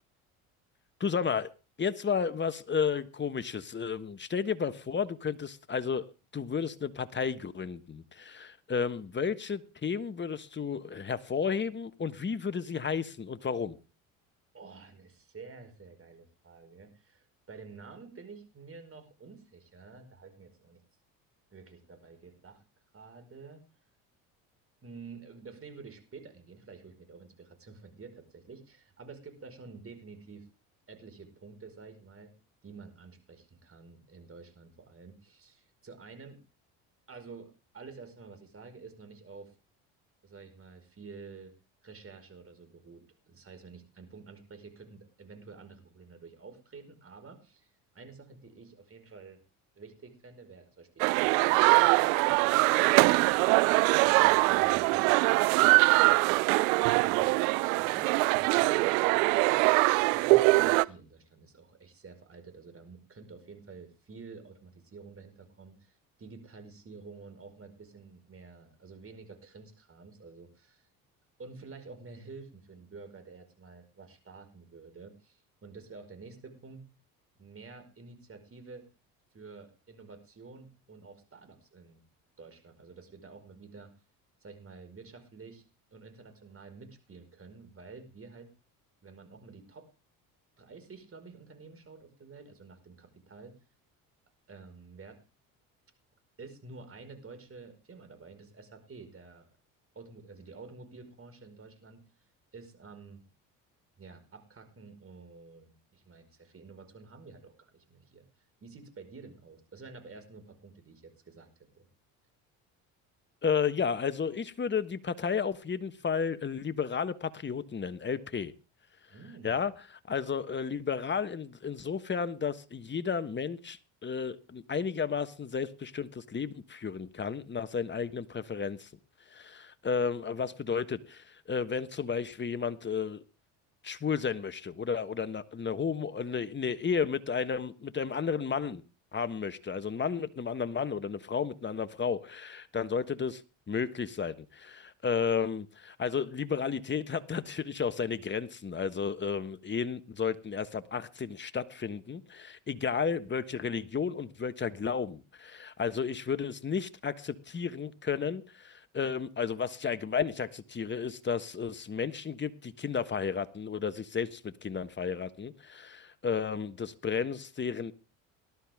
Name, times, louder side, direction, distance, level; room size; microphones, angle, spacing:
voice 1, 1.0-1.5 1.8-6.1 6.3-13.8 113.4-118.5 119.4-128.9 129.3-133.2 133.8-138.8 139.1-143.4 143.7-167.9, left 6 dB, 25° left, 1.4 m, -32 dB
voice 2, 14.5-20.8 21.5-22.6 22.9-23.6 24.8-30.5 30.9-32.4 32.6-36.4 37.1-39.5 40.2-41.5 41.8-49.4 49.8-53.2 54.0-57.4 57.8-70.9 71.4-76.9 77.4-78.9 79.3-82.0 82.4-83.9 84.4-88.5 89.0-89.9 90.6-93.6 94.5-95.2 96.4-99.5 99.9-102.0 102.5-103.2 104.0-111.5 111.7-111.9 119.1-119.7, right 4 dB, 30° right, 5.3 m, -50 dB
sound 1, 51.0-60.8, right 24 dB, 80° right, 0.7 m, -23 dB
19.0 x 12.5 x 3.7 m
hypercardioid pair, 75°, 41 cm